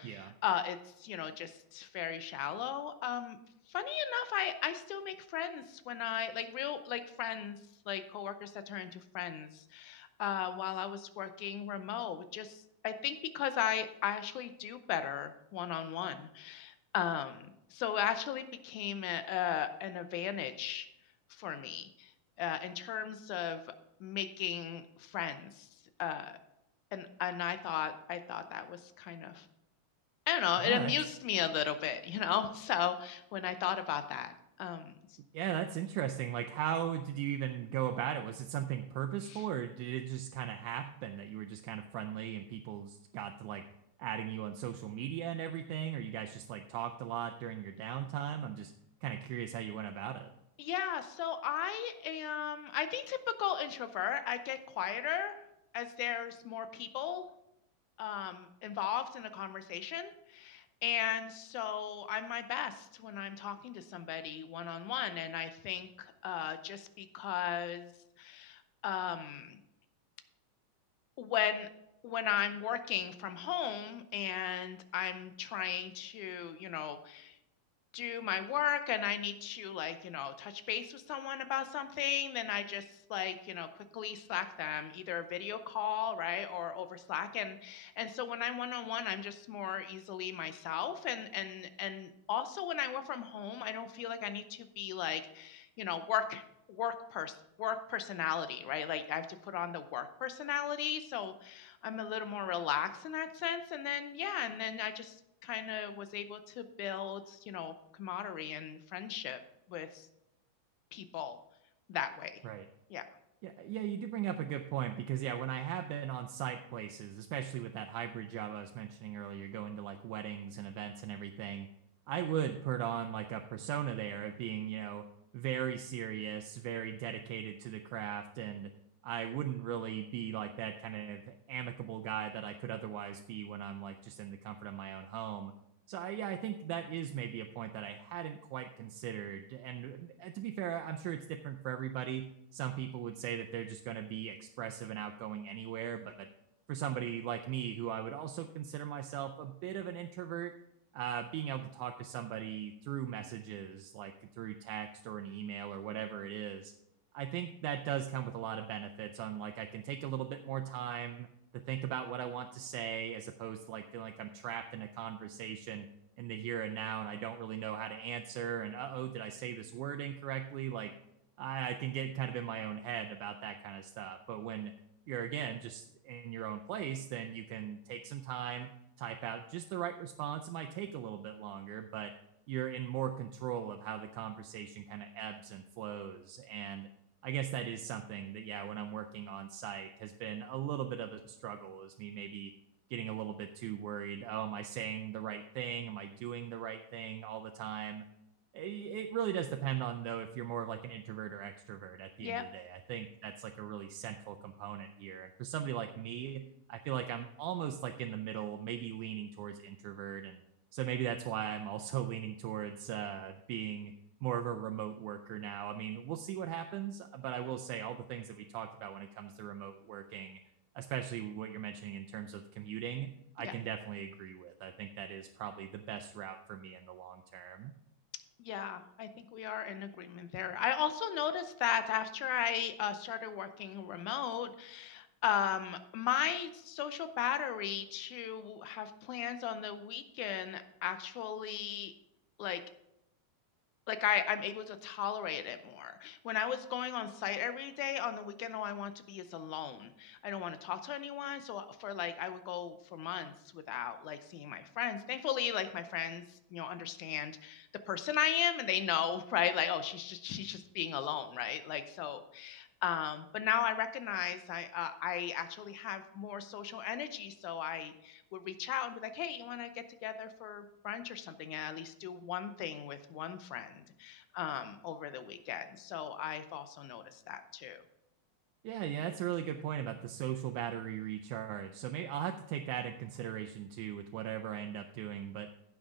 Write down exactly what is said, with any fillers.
Yeah. Uh, it's, you know, just very shallow. Um, funny enough, I I still make friends when I like real like friends, like coworkers that turn into friends uh, while I was working remote. Just I think because I I actually do better one on one. Um, so it actually became a, a an advantage for me uh, in terms of making friends. Uh, and and I thought I thought that was kind of I don't know, it Oh, that's amused me a little bit, you know? So when I thought about that, um, yeah, that's interesting. Like, how did you even go about it? Was it something purposeful, or did it just kind of happen that you were just kind of friendly and people s- got to like adding you on social media and everything, or you guys just like talked a lot during your downtime? I'm just kind of curious how you went about it. yeah, so I am, I think typical introvert, I get quieter as there's more people um, involved in a conversation. And so I'm my best when I'm talking to somebody one on one. And I think uh, just because um, when when I'm working from home and I'm trying to, you know, do my work and I need to like, you know, touch base with someone about something, then I just like, you know, quickly Slack them, either a video call, right, or over Slack. And and so when I'm one on one, I'm just more easily myself. And and and also when I work from home, I don't feel like I need to be like, you know, work work person work personality, right? Like I have to put on the work personality. So I'm a little more relaxed in that sense. And then yeah, and then I just kind of was able to build, you know, camaraderie and friendship with people that way. Right. Yeah. Yeah, yeah, you do bring up a good point because yeah, when I have been on site places, especially with that hybrid job I was mentioning earlier, going to like weddings and events and everything, I would put on like a persona there of being, you know, very serious, very dedicated to the craft, and I wouldn't really be like that kind of amicable guy that I could otherwise be when I'm like just in the comfort of my own home. So I, yeah, I think that is maybe a point that I hadn't quite considered. And uh, to be fair, I'm sure it's different for everybody. Some people would say that they're just going to be expressive and outgoing anywhere, but for somebody like me, who I would also consider myself a bit of an introvert, uh, being able to talk to somebody through messages, like through text or an email or whatever it is, I think that does come with a lot of benefits. On like, I can take a little bit more time to think about what I want to say, as opposed to like feeling like I'm trapped in a conversation in the here and now and I don't really know how to answer. And uh oh, did I say this word incorrectly? Like I, I can get kind of in my own head about that kind of stuff. But when you're again just in your own place, then you can take some time, type out just the right response. It might take a little bit longer, but you're in more control of how the conversation kind of ebbs and flows. And I guess that is something that, yeah, when I'm working on site has been a little bit of a struggle, is me maybe getting a little bit too worried. Oh, am I saying the right thing? Am I doing the right thing all the time? It it really does depend on, though, if you're more of like an introvert or extrovert at the end of Yep. the day. I think that's like a really central component here. And for somebody like me, I feel like I'm almost like in the middle, maybe leaning towards introvert. And so maybe that's why I'm also leaning towards uh, being more of a remote worker now. I mean, we'll see what happens, but I will say all the things that we talked about when it comes to remote working, especially what you're mentioning in terms of commuting, I Yeah. can definitely agree with. I think that is probably the best route for me in the long term. Yeah, I think we are in agreement there. I also noticed that after I uh, started working remote, um, my social battery to have plans on the weekend actually like like I, I'm able to tolerate it more. When I was going on site every day on the weekend, all I want to be is alone. I don't want to talk to anyone. So uh, for like I would go for months without like seeing my friends. Thankfully, like my friends, you know, understand the person I am and they know, right? Like, oh, she's just she's just being alone, right? Like so um, but now I recognize I uh, I actually have more social energy, so I would reach out and be like, "Hey, you want to get together for brunch or something?" And at least do one thing with one friend um, over the weekend. So I've also noticed that too. Yeah, yeah, that's a really good point about the social battery recharge. So maybe I'll have to take that in consideration too with whatever I end up doing. But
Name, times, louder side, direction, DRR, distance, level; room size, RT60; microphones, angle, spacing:
voice 1, 0.0-3.4 3.7-7.6 7.9-20.9 21.3-22.1 22.4-23.6 24.0-25.7 26.0-26.3 26.9-29.5 30.3-35.0 39.3-39.4 50.6-55.4 55.7-57.3 58.0-67.9 68.2-69.6 71.2-71.7 72.0-77.4 77.9-96.4 96.7-109.4 109.7-110.1 110.9-111.4 111.9-112.4 112.9-113.0 202.2-202.5 223.4-223.5 228.4-241.9 242.4-242.6 243.9-256.2 256.5-277.8, left 10 dB, 85° left, 11 dB, 2.1 m, -36 dB
voice 2, 30.6-30.9 35.3-43.6 44.0-48.7 49.0-50.3 112.4-112.7 113.4-121.7 122.1-125.1 125.3-128.7 129.0-135.5 135.9-146.3 146.7-150.5 150.9-156.7 157.1-161.3 161.5-165.9 166.2-170.9 171.4-174.7 175.1-178.7 179.0-182.1 182.5-186.9 187.2-192.5 192.9-198.1 198.5-210.4 210.7-213.9 214.2-220.4 220.8-223.1 223.4-227.7 278.6-285.5, right 10 dB, 80° right, 5 dB, 2.0 m, -39 dB
15.5 x 6.2 x 3.6 m, 0.83 s
omnidirectional pair, 3.5 m